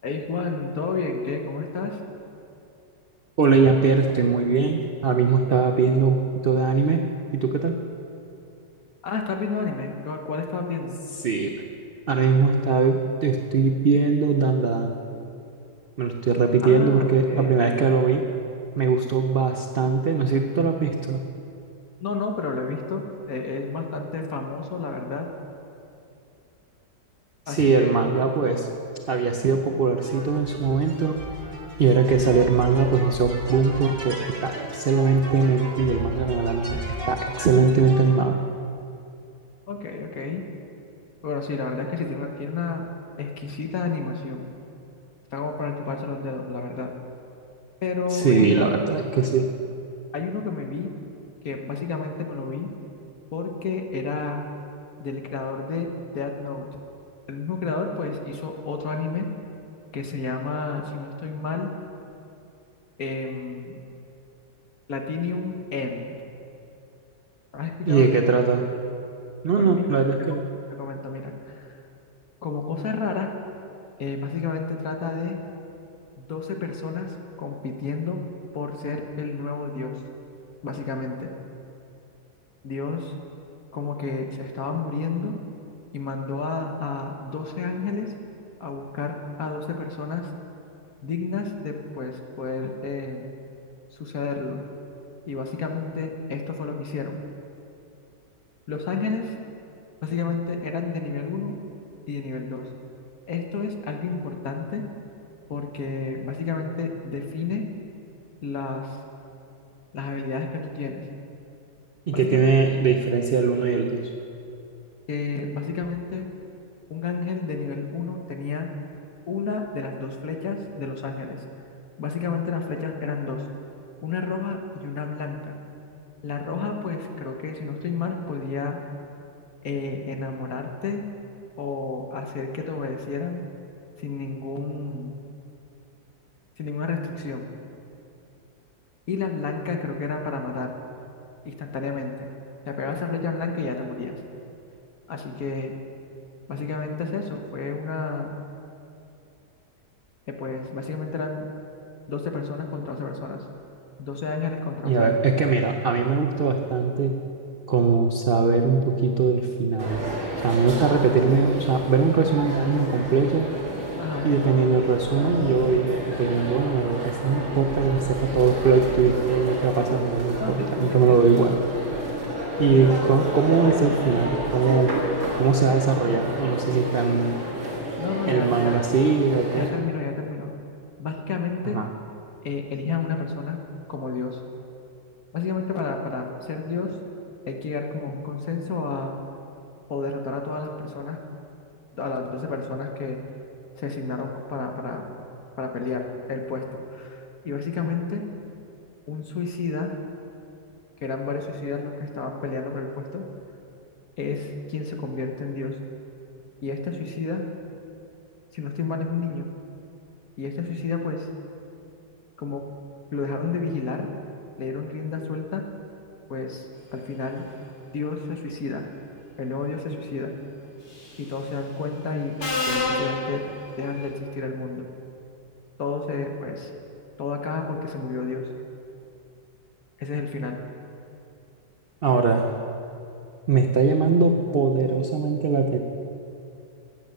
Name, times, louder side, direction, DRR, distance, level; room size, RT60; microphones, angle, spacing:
voice 1, 0.0-2.0 9.0-11.0 16.6-17.8 22.0-25.3 27.5-28.5 39.7-40.4 41.2-42.8 43.2-44.5 45.3-46.9 47.8-48.6 50.1-50.9 51.4-52.7 53.3-54.4 55.0-55.9 56.1-56.7 57.3-59.3 59.9-61.7 63.0-63.8 64.9-66.1 67.5-68.2 69.6-69.9 70.8-71.8 72.4-73.3 74.0-75.4 76.2-77.1 77.4-78.2 78.5-80.0 80.6-81.3 82.6-83.2 83.7-85.4 85.9-88.1 88.6-90.3 91.0-93.3 94.0-94.6 95.3-97.2 98.7-99.3 100.0-101.6 102.1-102.7 103.3-104.8 105.5-107.7 108.4-109.0 109.9-110.5 110.7-111.1 112.1-112.4 115.1-116.3 116.9-118.7 119.3-121.4 122.0-123.4 124.0-125.6 126.2-128.8 129.6-131.0 131.6-133.4 134.0-135.1 136.6-137.5 139.1-140.7 141.4-142.3 142.7-144.2 145.1-145.7 146.5-148.3 150.3-151.5 152.1-153.4 154.0-155.2 164.0-164.3 170.4-171.2 172.7-172.9 178.0-178.8 179.6-180.5 181.0-181.8 182.4-183.6 183.9-184.4 185.3-187.0 187.5-189.1 189.9-191.2 191.9-193.2 193.8-195.1 195.6-198.3 199.1-199.9 201.0-203.2 204.2-205.8 206.6-207.4 208.5-209.5 210.4-211.3 212.4-212.6 213.1-214.1 214.6-215.6 216.3-216.7 216.9-217.5 217.9-218.8 219.4-220.3 221.2-222.4 222.7-223.4 223.8-224.9 225.8-226.7 227.2-228.5 230.0-230.6, left 4 dB, 55° left, 4 dB, 1.5 m, -30 dB
voice 2, 3.4-7.0 7.3-7.7 11.2-11.5 12.1-14.9 16.0-18.2 18.8-21.2 27.5-28.7 29.1-31.2 31.8-36.8 37.1-38.4 48.1-49.5 67.9-68.7 69.4-70.5 112.1-114.1 154.8-157.2 157.7-160.0 160.4-163.5 164.2-171.6 172.6-174.9 175.4-177.4 178.3-179.6 181.6-181.9 232.0-232.5 233.5-235.8, right 5 dB, 70° right, 4 dB, 0.5 m, -21 dB
sound 1, 30.0-38.2, equal, 30° right, 1.8 m, -35 dB
sound 2, 159.8-179.7, right 1 dB, 45° right, 2.2 m, -30 dB
Subway metro underground, 220.9-221.3 222.4-224.1, left 2 dB, 75° left, 2.9 m, -28 dB
15.0 x 9.0 x 6.5 m, 2.7 s
omnidirectional pair, 1.9 m